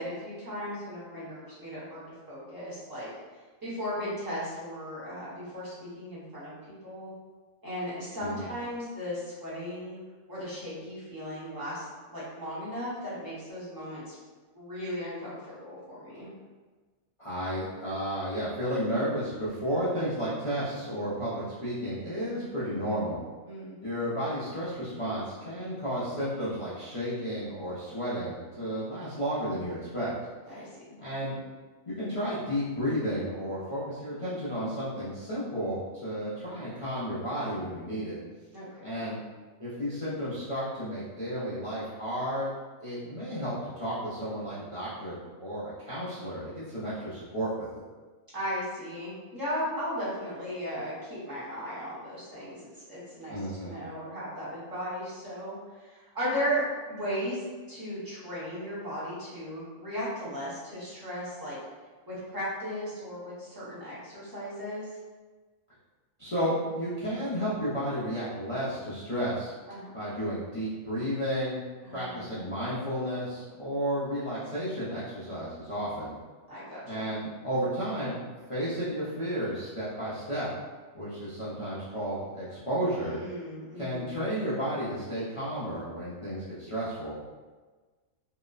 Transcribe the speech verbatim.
a few times whenever my nerves made it hard to focus, like before a big test or uh, before speaking in front of people. And Mhm. sometimes the sweating or the shaky feeling lasts like long enough that it makes those moments really uncomfortable for me. I uh yeah, feeling nervous before things like tests or public speaking is pretty normal. Mm. Your body's stress response can cause symptoms like shaking or sweating to last longer than you expect. I see. And you can try deep breathing or focus your attention on something simple to try and calm your body when you need it. Okay. And if these symptoms start to make daily life hard, it may help to talk with someone like a doctor or a counselor to get some extra support with it. I see. Yeah, I'll, I'll definitely uh, keep my eye on all those things. It's it's nice to hmm know or have that advice. So, are there ways to train your body to react less to stress, like with practice or with certain exercises? So, you can help your body react less to stress Uh huh. by doing deep breathing, Oh, practicing mindfulness, or relaxation exercises often. I gotcha. And over time, facing your fears step by step, which is sometimes called exposure, Mm, can mm-hmm. train your body to stay calmer when things get stressful.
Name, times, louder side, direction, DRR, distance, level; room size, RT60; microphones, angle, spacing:
voice 1, 0.0-3.1 3.6-6.5 6.8-7.1 7.6-10.0 10.3-14.2 14.5-16.3 23.5-23.7 30.5-31.0 38.5-38.7 48.3-56.6 56.9-61.6 62.1-64.9 69.7-70.0 71.8-72.3 76.5-77.1 83.0-84.0, equal, 20° right, -10 dB, 0.8 m, -36 dB
voice 2, 8.2-8.6 17.2-23.2 23.8-30.1 30.5-30.6 31.0-31.4 31.9-38.2 38.8-39.2 39.6-42.5 42.8-47.8 53.3-53.8 66.2-69.5 69.9-71.6 71.9-76.1 76.8-78.2 78.5-80.5 80.9-83.2 83.8-87.1, equal, 50° left, -11 dB, 0.4 m, -32 dB
2.8 x 2.0 x 2.3 m, 1.4 s
omnidirectional pair, 1.3 m